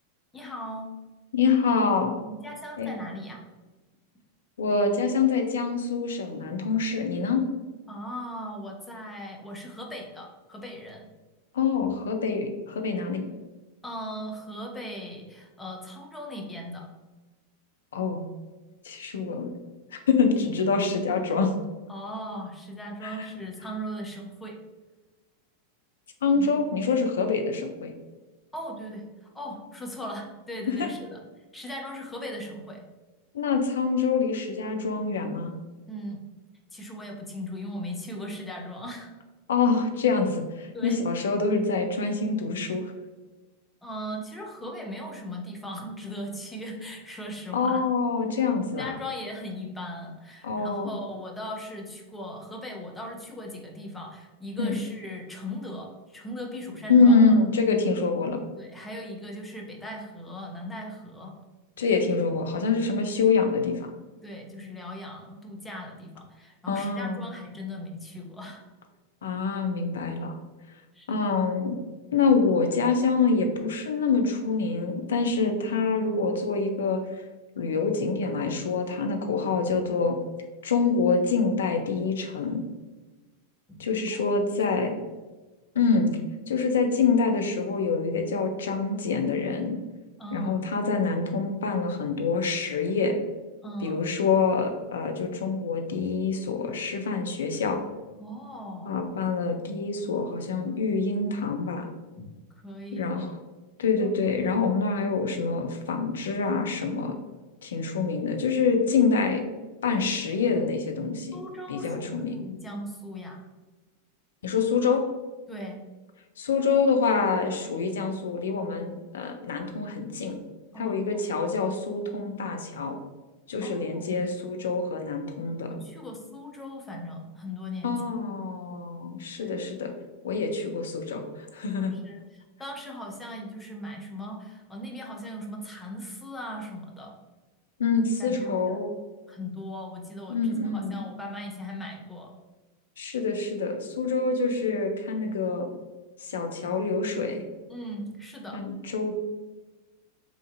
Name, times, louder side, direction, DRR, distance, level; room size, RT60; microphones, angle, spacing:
voice 1, 0.3-0.9 2.2-3.5 7.9-11.1 13.8-16.9 21.9-24.6 26.3-26.5 28.5-31.2 31.5-32.8 35.9-36.2 36.7-39.1 40.7-41.0 43.8-47.8 48.8-57.3 58.6-61.4 64.2-68.6 70.9-71.3 83.7-83.8 84.2-84.4 84.7-84.8 90.2-90.7 93.6-94.1 98.2-99.0 102.2-103.4 111.3-113.4 115.5-115.8 120.7-121.2 123.6-124.1 125.7-128.0 129.4-129.6 131.7-132.2 132.6-137.2 138.2-138.7 139.3-142.3 147.7-148.6, equal, 10° left, 1 dB, 0.5 m, -38 dB
voice 2, 1.3-2.1 2.8-2.9 4.6-7.4 11.5-13.3 17.9-18.2 18.8-19.5 19.9-21.5 23.0-23.2 26.2-27.9 30.7-30.9 33.3-35.5 39.5-42.9 47.5-48.9 50.4-50.9 54.6-54.8 56.9-58.4 61.8-63.9 66.7-67.3 69.2-70.4 71.1-71.8 72.1-77.0 77.6-80.2 80.6-82.6 83.8-85.0 85.7-86.2 86.5-89.8 90.3-93.2 93.8-97.8 98.8-101.9 102.9-103.3 103.8-107.2 107.6-109.4 109.8-111.4 111.7-112.4 114.4-115.0 116.4-120.4 120.8-123.0 123.5-125.8 127.8-129.9 130.2-131.2 131.5-131.9 137.8-138.9 140.3-141.0 143.0-145.7 146.2-147.5 148.5-149.1, left 4 dB, 65° left, 5 dB, 0.3 m, -26 dB
3.0 x 2.4 x 2.5 m, 1.2 s
figure-of-eight pair, 90°, 0 cm